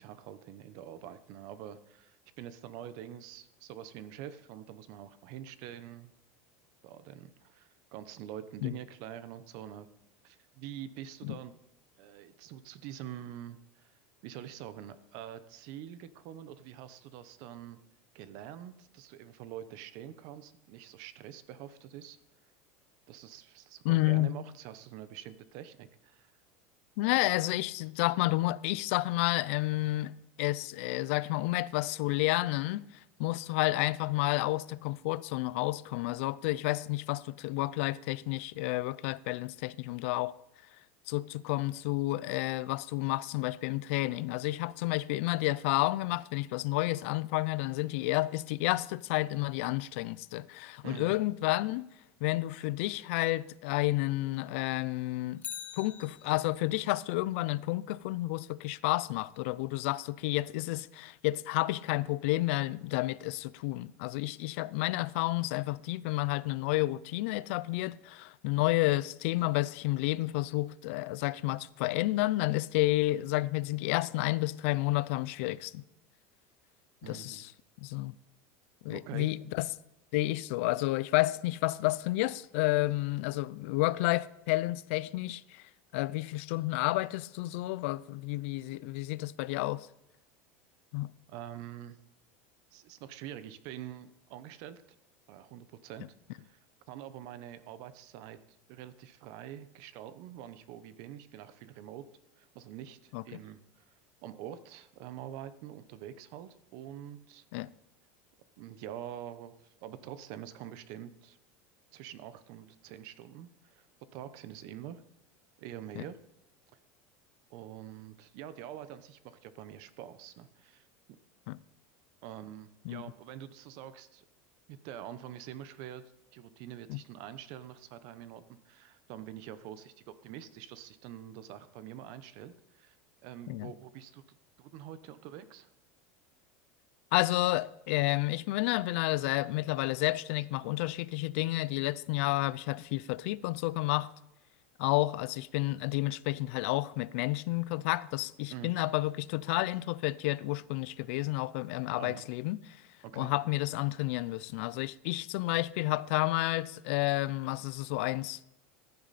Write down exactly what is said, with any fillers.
ich hake halt in, in der Arbeit. Ne? Aber ich bin jetzt da neuerdings sowas wie ein Chef und da muss man auch mal hinstehen, da den ganzen Leuten Dinge klären und so. Ne? Wie bist du dann äh, zu, zu diesem, wie soll ich sagen, äh, Ziel gekommen oder wie hast du das dann gelernt, dass du eben vor Leuten stehen kannst, nicht so stressbehaftet ist, dass du es sogar mhm. gerne machst? Hast du eine bestimmte Technik? Ne, also ich sag mal, du, ich sage mal, ähm, es, äh, sag ich mal, um etwas zu lernen, musst du halt einfach mal aus der Komfortzone rauskommen. Also ob du, ich weiß nicht, was du Work-Life-technisch, äh, Work-Life-Balance-technisch, um da auch zurückzukommen zu, äh, was du machst zum Beispiel im Training. Also ich habe zum Beispiel immer die Erfahrung gemacht, wenn ich was Neues anfange, dann sind die er- ist die erste Zeit immer die anstrengendste. Und mhm. irgendwann, wenn du für dich halt einen ähm, Punkt, gef- also für dich hast du irgendwann einen Punkt gefunden, wo es wirklich Spaß macht oder wo du sagst, okay, jetzt ist es, jetzt habe ich kein Problem mehr damit, es zu tun. Also ich, ich habe, meine Erfahrung ist einfach die, wenn man halt eine neue Routine etabliert, ein neues Thema bei sich im Leben versucht, äh, sag ich mal, zu verändern, dann ist die, sag ich mal, sind die ersten ein bis drei Monate am schwierigsten. Das mhm. ist so. Wie, okay. wie, das sehe ich so. Also ich weiß nicht, was, was trainierst, ähm, also Work-Life-Balance technisch, äh, wie viele Stunden arbeitest du so? Wie, wie, wie sieht das bei dir aus? Ja. Ähm, es ist noch schwierig. Ich bin angestellt, hundert Prozent. Ja. Kann aber meine Arbeitszeit relativ frei gestalten, wann ich wo wie bin. Ich bin auch viel remote, also nicht okay. im, am Ort ähm, arbeiten, unterwegs halt. Und ja. ja, aber trotzdem, es kann bestimmt zwischen acht und zehn Stunden pro Tag sind es immer, eher mehr. Ja. Und ja, die Arbeit an sich macht ja bei mir Spaß. Ne? Ja. Ähm, ja, aber wenn du das so sagst, mit der Anfang ist immer schwer, die Routine wird sich dann einstellen nach zwei, drei Minuten. Dann bin ich ja vorsichtig optimistisch, dass sich dann das auch bei mir mal einstellt. Ähm, ja. wo, wo bist du, du denn heute unterwegs? Also ähm, ich bin, bin also mittlerweile selbstständig, mache unterschiedliche Dinge. Die letzten Jahre habe ich halt viel Vertrieb und so gemacht. Auch, also ich bin dementsprechend halt auch mit Menschen in Kontakt. Das, ich mhm. bin aber wirklich total introvertiert ursprünglich gewesen, auch im, im Arbeitsleben. Okay. Und habe mir das antrainieren müssen. Also ich, ich zum Beispiel habe damals, ähm, also es ist so eins,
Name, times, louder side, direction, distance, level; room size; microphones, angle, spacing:
voice 1, 0.0-6.2 6.8-9.9 10.2-11.5 12.0-13.9 14.2-17.8 18.1-22.2 23.1-26.3 50.8-51.1 77.0-77.5 78.9-79.3 91.3-92.0 92.7-94.8 95.3-96.6 96.9-98.4 98.7-102.1 102.4-103.8 104.2-107.4 108.6-111.4 111.9-113.9 114.1-115.0 115.6-116.2 117.5-121.2 122.2-124.2 124.7-126.0 126.3-133.0 133.2-135.7 148.5-148.7 152.0-152.2 153.0-153.3, right 11 dB, 55° right, 0.9 m, -46 dB
voice 2, 23.8-24.3 27.0-32.9 33.2-40.3 41.1-51.9 52.2-55.4 55.8-75.8 77.1-77.5 77.8-78.1 78.8-79.7 80.1-85.6 85.9-89.9 90.9-91.1 103.1-103.2 107.5-107.7 116.0-116.1 121.5-121.6 122.8-123.0 126.9-127.0 133.5-133.7 137.1-144.1 144.8-152.6 153.2-158.4, left 19 dB, 65° left, 0.5 m, -30 dB
Bicycle, 55.3-56.8 65.1-65.2, left 9 dB, 25° left, 0.8 m, -44 dB
15.5 x 10.5 x 4.2 m
supercardioid pair, 155°, 7 cm